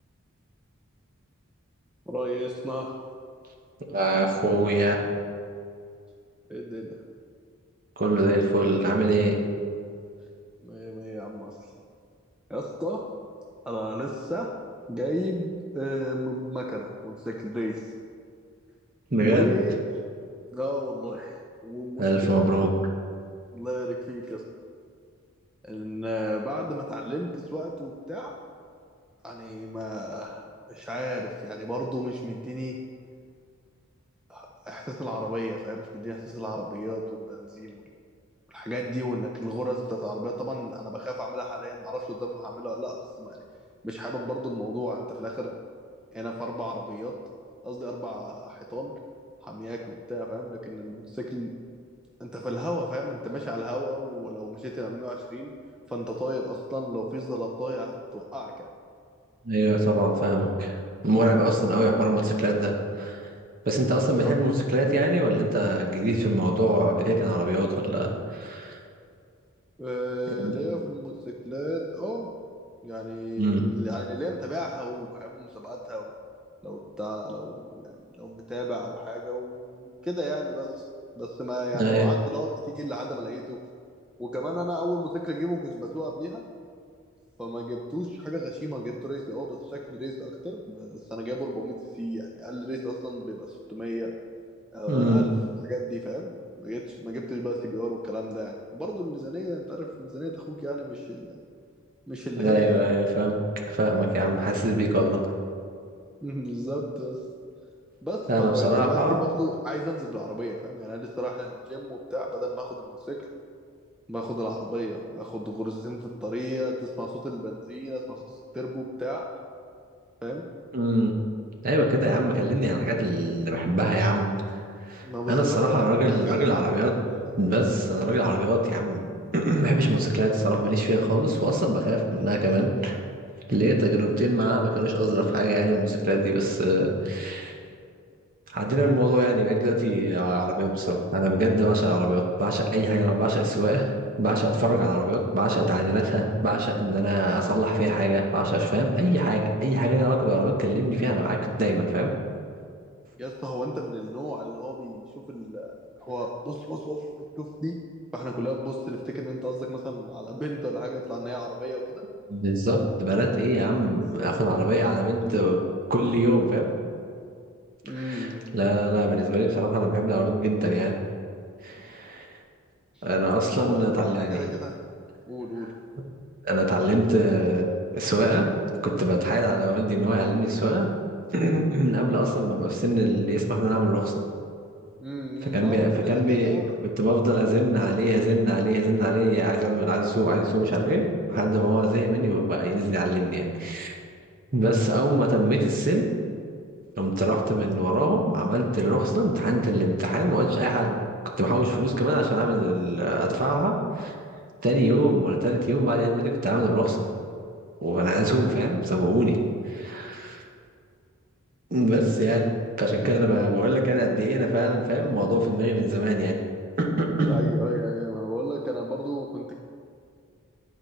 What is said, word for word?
ريسنا. اخويا، ايه الدنيا؟ كله زي الفل. عامل ايه؟ مية مية يا عم اصلا. يا اسطى، انا لسه جايب آه، م- مكنه موتوسيكل ريس. و بجد؟ اه والله. الف والمشكله، مبروك. الله يبارك فيك يا اسطى، ان آه، بعد ما اتعلمت سواقته وبتاع، يعني ما مش عارف، يعني برضو مش مديني احساس العربيه، فاهم؟ مش مديني احساس العربيات والبنزين وال- والحاجات دي، وانك الغرز بتاعت العربيات. طبعا انا بخاف اعملها حاليا، ما اعرفش قدام هعملها ولا لا، بس ما يعني مش حابب برضو الموضوع. انت في الاخر هنا في اربع عربيات، قصدي اربع حيطان حمياك وبتاع، فاهم؟ لكن الموتوسيكل انت في الهوا، فاهم؟ انت ماشي على الهوا، ولو مشيت على مية وعشرين فانت طاير اصلا، لو في زلطايه هتوقعك يعني. ايوه طبعا فاهمك. مرعب اصلا قوي حوار الموتوسيكلات ده. بس انت اصلا بتحب بالظبط. الموتوسيكلات يعني، ولا انت جديد في الموضوع بتركن عربيات ولا؟ آه، ليا في الموتوسيكلات اه، يعني امم يعني ليا متابعها وبحب مسابقاتها و... لو بتاع لو يعني لو متابع او حاجه وكده يعني. بس بس ما يعني هو ايوه. قعدت ادور كتير لحد ما لقيته. وكمان انا اول موتوسيكل اجيبه ما كنتش بسوق قبليها، فما جبتوش حاجه غشيمه، جبته ريس اه، بس شكل ريس اكتر. بس انا جايبه اربعمية سي سي، يعني اقل ريس اصلا بيبقى ستمية، آه، امم الف الحاجات دي، فاهم؟ ما جبتش ما جبتش بقى سي بي ار والكلام ده، يعني برضه الميزانيه، انت عارف ميزانيه اخوك يعني مش ال... مش اللي هي ايوه يعني. ايوه فاهمك فاهمك يا عم، حاسس بيك والله. بالظبط. بس بس انا فدلوقتي بصراحه. برضو عايز انزل بالعربيه، فاهم؟ يعني انا لسه رايح الجيم وبتاع، بدل ما اخد الموتوسيكل باخد العربيه، اخد غرزتين في الطريق، تسمع صوت البنزين، اسمع صوت التربو بتاع، فاهم؟ امم ايوه كده يا عم، كلمني عن الحاجات اللي بحبها يا عم. ما انا بالظبط، الصراحه انا راجل راجل بكلمك عربيات. عشان كده. بس انا راجل عربيات يا عم. ما بحبش الموتوسيكلات الصراحه، ماليش فيها خالص، واصلا بخاف منها كمان. ليا تجربتين معاها ما كانوش اظرف حاجه يعني الموتوسيكلات دي، بس آه، عدينا من الموضوع يعني. بقيت دلوقتي على عربيات. بصراحه انا بجد بعشق العربيات، بعشق اي حاجه، انا بعشق السواقه، بعشق اتفرج على العربيات، بعشق تعديلاتها، بعشق ان انا اصلح فيها حاجه، بعشق فاهم اي حاجه، اي حاجه ليها علاقه بالعربيات كلمني فيها، انا معاك دايما فاهم. يا اسطى، هو انت من النوع اللي هو بيشوف ال... هو بص بص بص شوف دي، فاحنا كلنا بنبص نفتكر ان انت قصدك مثلا على بنت ولا حاجه، يطلع ان هي عربيه وكده. بالظبط، بنات ايه يا عم، اخد عربيه على بنت كل يوم فاهم. امم لا لا لا، بالنسبه لي بصراحه انا بحب العربيات جدا يعني. انا هو اصلا اتعل... انت كده يعني كده. قول قول. انا اتعلمت آه، السواقه. كنت بتحايل على والدي ان هو يعلمني السواقه من قبل اصلا ما ابقى في سن اللي يسمح ان انا اعمل رخصه. امم فكان اه، بي... كده فكان بي... كده. كنت بفضل ازن عليه ازن عليه ازن عليه، عايز أعمل- عايز اسوق عايز اسوق مش عارف ايه، لحد ما هو زهق مني وبقى ينزل يعلمني يعني. بس اول ما تميت السن قمت رحت من وراهم، عملت الرخصه، امتحنت الامتحان، ما قلتش اي حاجه. كنت محوش فلوس كمان عشان اعمل ال- ادفعها. تاني يوم ولا تالت يوم بعد عيد ميلادي كنت عامل الرخصه، وانا عايز اسوق فاهم، سوقوني. بس يعني عشان كده انا بقول لك انا قد ايه انا فعلا فاهم الموضوع في دماغي من زمان يعني. ايوه ايوه ايوه، ما انا بقول لك انا برضو كنت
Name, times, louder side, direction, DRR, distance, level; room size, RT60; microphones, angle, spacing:
voice 1, 2.1-2.9 6.5-7.0 10.6-11.6 12.5-13.0 13.7-14.5 14.9-17.9 19.1-19.8 20.5-22.5 23.5-24.4 25.6-28.3 29.2-32.8 34.3-37.8 38.5-43.4 43.8-45.5 46.1-47.1 47.6-48.9 49.4-51.5 52.2-55.5 55.9-58.7 63.8-64.3 69.8-72.3 72.8-76.1 76.6-80.8 81.2-83.6 84.2-86.4 87.4-94.1 94.7-95.3 95.6-101.4 102.1-102.9 106.2-107.2 108.0-113.2 114.1-119.2 120.2-120.4 125.0-126.6 127.1-127.3 153.2-155.7 156.0-157.1 157.4-157.7 158.1-162.0 163.8-164.3 165.1-165.5 167.8-168.4 172.9-173.1 173.6-174.7 175.3-175.7 185.0-186.8 187.1-187.3 217.3-219.6, equal, 5° right, -2 dB, 0.4 m, -33 dB
voice 2, 3.9-5.0 8.0-9.4 19.1-19.6 22.0-22.7 59.4-60.8 61.0-62.7 63.0-63.2 63.7-68.8 70.4-70.5 73.4-73.6 81.7-82.1 94.9-95.2 102.4-103.4 103.7-105.2 108.3-109.2 120.7-121.1 121.6-124.3 124.9-126.9 127.4-129.0 129.3-133.0 133.5-137.5 138.5-143.9 144.2-152.1 162.3-165.6 165.9-166.7 168.1-168.3 168.5-170.9 171.6-172.3 173.0-174.4 176.4-178.5 178.8-180.9 181.3-184.1 185.4-186.6 187.0-191.0 191.3-193.9 194.5-196.0 197.0-201.0 201.4-204.1 204.6-207.0 207.8-209.4 209.7-210.4 211.7-212.4 212.8-216.4 216.8-217.4, right 1 dB, 40° right, 1 dB, 0.9 m, -23 dB
10.0 x 4.5 x 3.9 m, 2.3 s
head